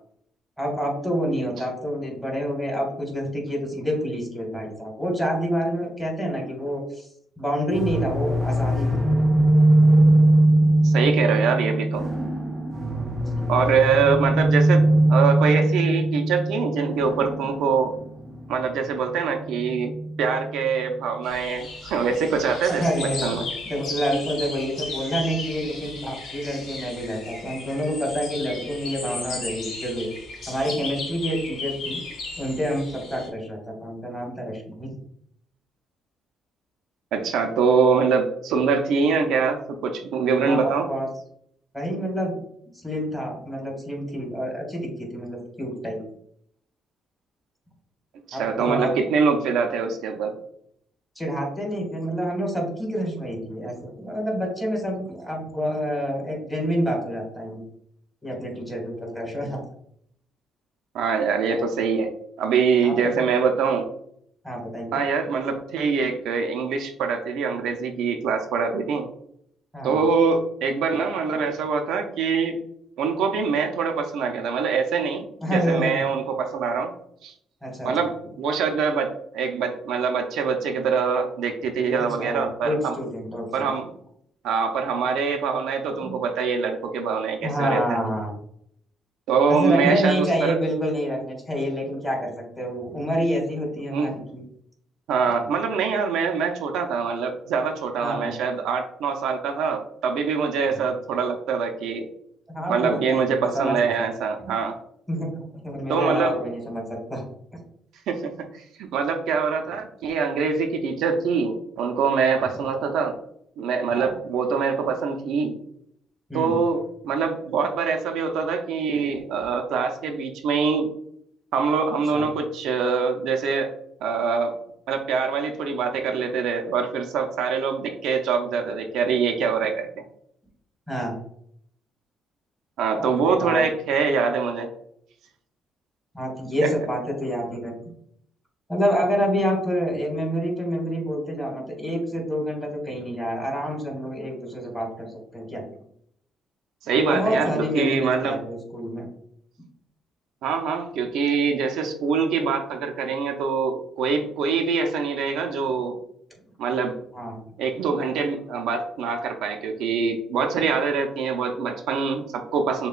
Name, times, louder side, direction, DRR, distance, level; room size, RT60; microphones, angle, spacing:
voice 1, 0.6-7.1 7.4-9.1 13.3-13.5 22.7-23.4 23.6-30.1 30.5-32.0 32.4-34.9 40.4-41.1 41.7-42.4 42.8-46.0 48.3-48.9 51.1-57.6 58.2-59.6 61.5-61.6 62.8-63.1 64.4-65.0 69.7-70.0 75.4-76.0 77.6-77.9 82.0-83.7 86.0-86.2 87.4-88.3 89.5-92.3 92.6-94.4 98.0-98.3 100.6-100.8 102.5-104.0 104.4-104.6 105.1-106.8 107.1-107.2 112.3-112.6 113.9-114.1 116.3-116.5 122.1-122.2 130.9-131.1 132.9-133.6 136.1-137.7 138.7-145.6 147.1-149.1 157.1-157.4, equal, 5° left, -1 dB, 1.6 m, -28 dB
sound 1, 7.7-20.5, right 1 dB, 15° right, 0.4 m, -21 dB
voice 2, 10.8-12.1 13.5-14.8 15.1-17.9 18.5-19.9 20.2-23.5 37.1-40.9 48.3-50.3 60.9-62.1 62.4-63.9 64.9-69.1 69.8-72.6 73.0-76.9 77.2-77.3 77.8-78.1 78.4-83.0 83.5-83.9 84.4-88.0 89.3-90.5 93.9-94.1 95.1-102.1 102.7-104.7 105.9-106.3 108.1-108.3 108.8-113.1 113.6-115.5 116.3-116.8 117.0-120.9 121.5-123.7 124.0-124.6 124.9-129.9 132.8-134.7 136.6-136.7 146.8-148.4 150.4-156.0 156.6-157.0 157.6-162.9, right 5 dB, 85° right, 4 dB, 0.5 m, -24 dB
sound 2, 21.2-33.3, left 3 dB, 70° left, 1.3 m, -35 dB
6.6 x 2.3 x 2.4 m, 0.68 s
cardioid pair, 115°, 0 cm